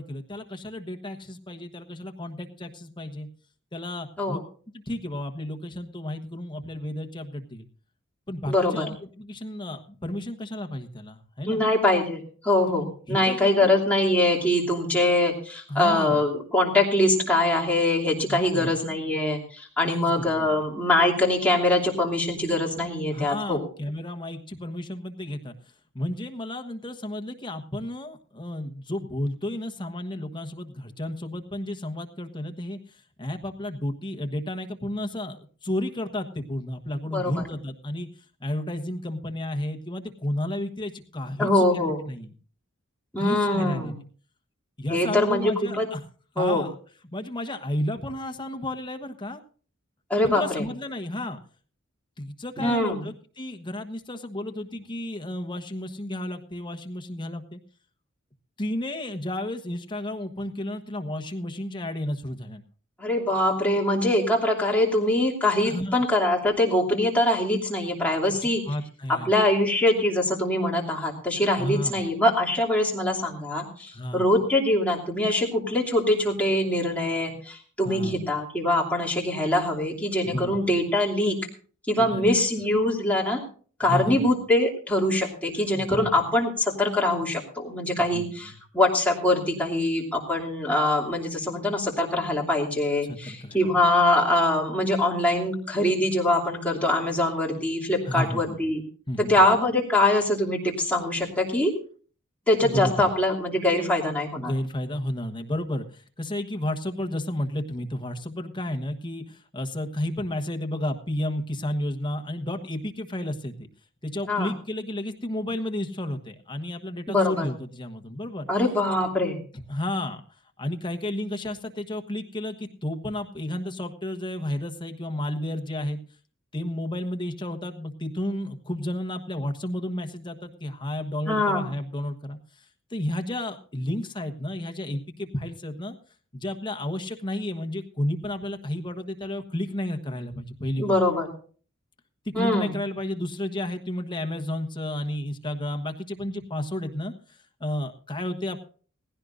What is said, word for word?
केलं. त्याला कशाला डेटा ॲक्सेस पाहिजे, त्याला कशाला कॉन्टॅक्टचा ॲक्सेस पाहिजे, त्याला हो. ठीक आहे बाबा आपली लोकेशन तो माहीत करून आपल्याला वेदरची अपडेट देईल. पण बाकीच्या बरोबर. नोटिफिकेशन अ, परमिशन कशाला पाहिजे त्याला, आहे ना? नाही पाहिजे. हो, हो. नाही काही ह्याच्यासाठी गरज नाहीये, की तुमचे अ, हां. कॉन्टॅक्ट लिस्ट काय आहे ह्याची काही हो. गरज नाहीये आणि काहीच मग गरज नाही. अ, माईक आणि कॅमेराच्या परमिशनची गरज नाहीये त्यात. हां, हो. कॅमेरा, माईकची परमिशन पण ते घेतात. म्हणजे मला नंतर समजलं, की आपण अ, जो बोलतोय ना सामान्य लोकांसोबत, घरच्यांसोबत पण जे संवाद करतोय ना, ते हे ॲप आपला डोटी डेटा नाही का पूर्ण असा चोरी करतात ते पूर्ण आपल्याकडून घेऊन बरोबर. जातात आणि ॲडव्हर्टायझिंग कंपन्या आहेत किंवा ते कोणाला विकतील याची काहीच हो, गॅरंटी हो. नाहीये. काहीच गॅरंटी हम्म. नाही. हे याचा तर अनुभव म्हणजे माझ्या खूपच हो. हां, म्हणजे माझ्या आईला पण हा असा अनुभव आलेला आहे बरं का. अरे पण तिला बापरे! समजलं नाही हां. तिचं काय झालं हं. होतं, की ती घरात नुसतं असं बोलत होती, की अ, वॉशिंग मशीन घ्यावं लागते, वॉशिंग मशीन घ्यावं लागते. तिने ज्यावेळेस Instagram ओपन केलं ना, तिला वॉशिंग मशीनच्या ॲड येणं सुरू झाल्या. अरे बापरे! म्हणजे एका प्रकारे तुम्ही काही पण करा, आता ते गोपनीयता राहिलीच नाहीये. प्रायव्हसी अजिबात नाही आपल्या राहिली. आयुष्याची जसं तुम्ही म्हणत आहात, तशी राहिलीच हां, नाहीये. मग अशा वेळेस मला सांगा, हां, रोजच्या जीवनात तुम्ही असे कुठले छोटे-छोटे निर्णय तुम्ही हां. घेता किंवा आपण असे घ्यायला हवे, की जेणेकरून बरोबर. डेटा लीक किंवा डेटा लीक. मिसयूजला ना हां, हां. कारणीभूत ते ठरू शकते, की जेणेकरून बरोबर. आपण सतर्क राहू शकतो. म्हणजे काही हं. WhatsAppवरती काही आपण अ, म्हणजे जसं म्हणतो ना, सतर्क राहायला पाहिजे सतर्क राहायला किंवा पाहिजे. अ, म्हणजे ऑनलाईन खरेदी जेव्हा आपण करतो Amazonवरती, हां, हां, हां. Flipkartवरती, हं, तर हं. त्यामध्ये काय असं तुम्ही टिप्स सांगू शकता, की त्याच्यात जास्त बरोबर. आपला म्हणजे गैरफायदा नाही होणार? गैरफायदा होणार नाही. बरोबर. कसं आहे, की WhatsAppवर जसं म्हटले तुम्ही, तर WhatsAppवर काय आहे ना, की असं काही पण मेसेज येते बघा, पी-एम किसान योजना आणि डॉट ए-पी-के फाईल असते ती. त्याच्यावर क्लिक हां, केलं, की लगेच ती मोबाईलमध्ये इन्स्टॉल होते आणि आपला डेटा चोरी बरोबर. होतो त्याच्यामधून. बरोबर. अरे बापरे! हां. आणि काही-काही लिंक अशा असतात त्याच्यावर क्लिक केलं, की तो पण आप एखादा सॉफ्टवेअर जो आहे, व्हायरस आहे किंवा मालवेअर जे आहेत, ते मोबाईलमध्ये इन्स्टॉल होतात. मग तिथून खूप जणांना आपल्या WhatsAppमधून मेसेज जातात, की हा ॲप डाउनलोड करा, हा हां, ॲप डाउनलोड करा. तर ह्या ज्या लिंक्स आहेत ना, ह्या ज्या ए-पी-के फाइल्स आहेत ना, ज्या आपल्या आवश्यक नाहीये, म्हणजे कोणी पण आपल्याला काही पाठवते त्याच्यावर क्लिक नाही करायला पाहिजे पहिली गोष्ट. बरोबर. ती क्लिक नाही हं. करायला पाहिजे. दुसरं जे आहे तुम्ही म्हटलं Amazonचं आणि Instagram बाकीचे पण जे पासवर्ड आहेत ना, अ, काय होते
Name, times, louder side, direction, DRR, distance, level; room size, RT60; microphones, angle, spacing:
voice 1, 0.0-3.3 3.7-4.4 4.9-7.7 8.3-11.6 12.7-13.7 15.7-16.2 18.3-18.7 19.8-20.7 23.1-25.5 25.9-32.8 33.2-38.1 38.4-42.3 43.2-43.9 44.8-46.0 46.4-46.7 47.1-49.4 50.2-51.4 52.2-57.6 58.6-62.6 65.6-66.0 68.2-69.3 71.6-72.0 73.9-74.3 77.8-78.2 80.2-80.6 82.0-82.7 83.8-84.3 85.7-86.1 88.1-88.2 93.0-93.9 98.1-98.5 99.1-99.3 102.6-103.1 104.4-113.7 114.0-118.5 119.7-120.2 120.6-126.0 126.5-132.4 132.9-135.9 136.3-140.9 142.2-147.1 147.6-148.6, left 1 dB, 25° left, 5 dB, 1.2 m, -32 dB
voice 2, 8.5-8.9 11.4-23.7 37.1-37.4 41.4-42.0 43.1-43.9 44.9-45.8 46.4-46.6 50.1-50.6 52.6-53.0 63.0-68.6 69.1-81.3 81.9-83.4 83.8-98.8 99.2-101.7 102.5-104.5 114.3-114.5 117.1-117.5 118.5-119.4 131.3-131.6 140.8-141.3 142.3-142.7, left 1 dB, 5° left, -3 dB, 2.9 m, -23 dB
18.0 x 16.0 x 2.6 m, 0.42 s
head